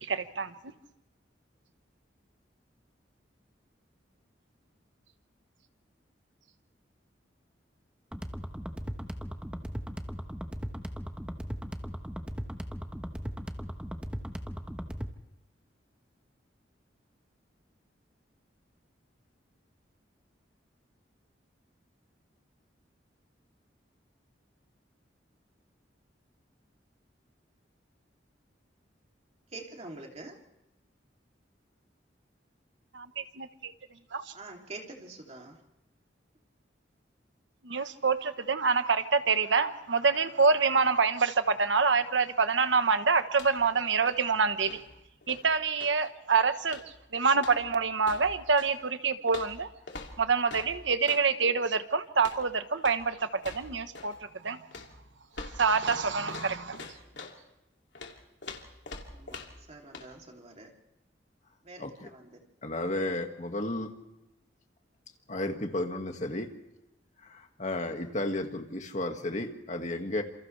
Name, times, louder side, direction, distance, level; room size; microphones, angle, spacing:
voice 1, 0.0-0.5 32.9-33.7 34.1-34.3 37.6-44.8 45.3-46.8 47.1-49.7 50.2-54.1 54.4-54.6 55.6-56.8, right 5 dB, 90° right, 1.2 m, -26 dB
sound 1, 8.1-15.1, equal, 5° right, 1.2 m, -38 dB
voice 2, 29.5-30.4 34.3-35.6 59.1-59.4 59.7-60.7 61.6-62.4, right 2 dB, 35° right, 3.1 m, -45 dB
sound 2, 43.3-43.7 44.0-46.1 46.6-47.0 47.4-48.8 49.3-51.3 52.1-52.5 52.8-53.1 53.4-54.2 54.7-57.4 57.9-59.7 59.9-60.1, left 3 dB, 75° left, 2.8 m, -45 dB
voice 3, 62.6-63.9 65.3-66.5 67.2-70.2, left 1 dB, 40° left, 2.0 m, -33 dB
29.0 x 27.5 x 3.4 m
head